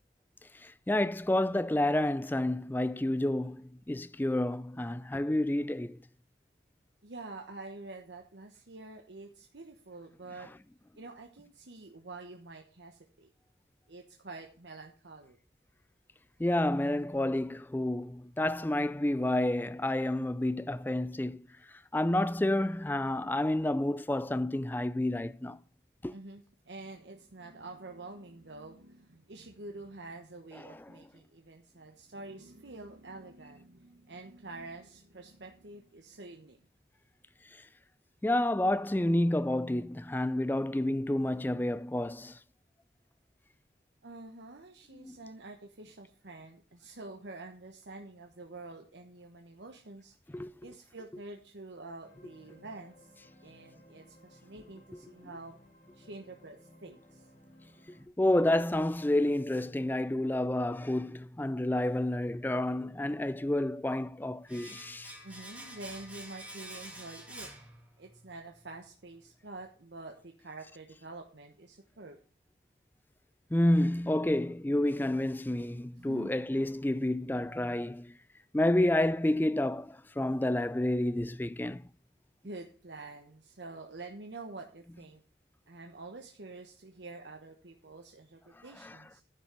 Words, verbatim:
Yeah, it's called The Clara and Son by Kyujo Ishiguro. And have you read it? Yeah, I read that last year. It's beautiful, but you know, I can see why you might hesitate. It's quite melancholic. Yeah, melancholic who. That might be why I am a bit offensive. I'm not sure uh, I'm in the mood for something heavy right now. Mm-hmm. And it's not overwhelming though. Ishiguro has a way of making even sad stories feel elegant, and Clara's perspective is so unique. Yeah, what's unique about it? And without giving too much away, of course. Uh-huh. She's an artificial friend, so her understanding of the world and human emotions is filtered throughout the events, and it's fascinating to see how she interprets things. Oh, that sounds really interesting. I do love a good, unreliable narrator on an actual point of view. Mm-hmm. Then you might really enjoy it. It's not a fast-paced plot, but the character development is superb. Hmm, okay, you will convince me to at least give it a try. Maybe I'll pick it up from the library this weekend. Good plan. So let me know what you think. I'm always curious to hear other people's interpretations.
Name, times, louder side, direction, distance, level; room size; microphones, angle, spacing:
voice 1, 0.5-6.0 16.4-21.5 21.9-25.6 26.0-26.1 30.6-30.8 38.2-42.4 44.9-45.2 50.3-50.5 58.2-65.1 73.5-78.1 78.5-81.8 88.8-89.0, left 1 dB, 10° left, 0.4 m, -29 dB
voice 2, 7.0-10.5 11.0-13.3 13.9-15.4 26.1-36.6 44.0-50.1 50.6-53.1 53.4-55.5 55.9-57.3 65.2-67.5 68.0-72.2 76.0-76.5 82.4-85.2 85.7-89.2, right 2 dB, 85° right, 1.1 m, -47 dB
sound 1, 52.0-58.1, left 1 dB, 45° left, 3.8 m, -59 dB
Domestic sounds home sounds, 64.5-68.3 68.6-68.7, right 1 dB, 5° right, 1.7 m, -47 dB
10.5 x 5.8 x 5.9 m
head